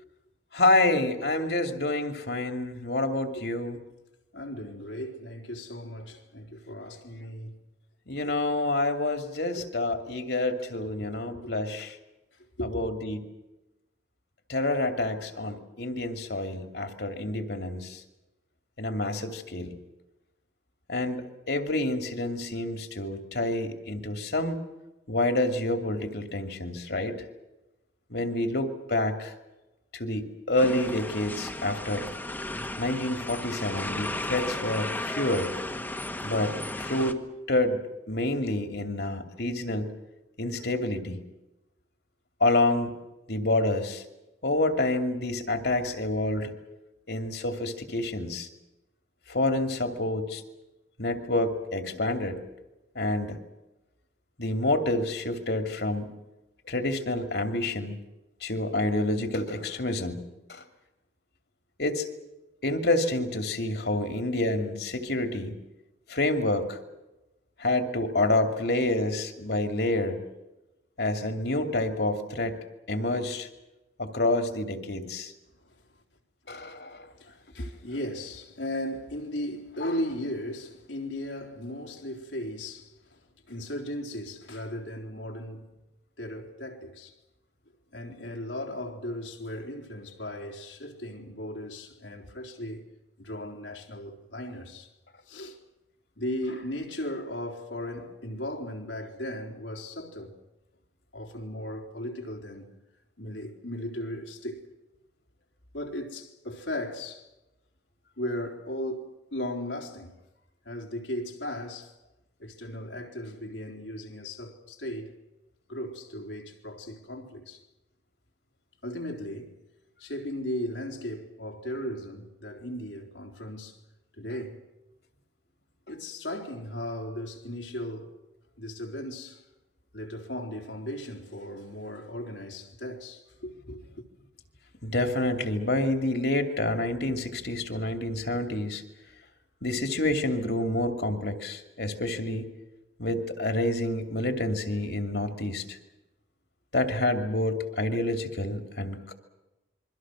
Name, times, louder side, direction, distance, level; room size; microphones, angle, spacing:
voice 1, 0.5-3.8 8.1-12.0 12.6-13.3 14.5-18.0 18.8-19.8 20.9-24.6 25.1-27.2 28.1-29.3 29.9-32.1 32.8-35.5 36.2-37.2 37.5-40.0 40.4-41.2 42.4-43.0 43.3-44.0 44.4-46.5 47.1-48.5 49.3-50.4 51.0-52.4 52.9-53.4 54.4-56.2 56.7-58.0 58.4-60.6 61.8-62.1 62.6-65.6 66.1-66.8 67.6-70.2 71.0-72.6 72.9-73.5 74.0-75.3 76.5-77.1 77.6-77.7 134.8-138.8 139.6-142.5 143.0-145.8 146.7-149.1, left 2 dB, 65° left, 2.7 m, -28 dB
voice 2, 4.3-7.6 8.1-8.3 9.6-9.7 11.3-11.5 12.4-12.9 75.6-75.8 76.5-76.6 77.2-83.2 83.5-85.7 86.2-87.1 87.9-92.8 93.2-94.9 95.3-95.6 96.2-100.4 101.1-102.7 103.2-104.6 105.7-107.2 108.2-110.2 110.6-111.9 112.4-115.1 115.7-117.6 118.8-119.5 120.0-123.8 124.2-124.6 125.9-128.1 128.6-129.4 129.9-133.8, left 1 dB, 90° left, 3.8 m, -36 dB
sound 1, 30.6-37.1, left 1 dB, 10° left, 1.3 m, -35 dB
27.5 x 23.5 x 6.4 m
head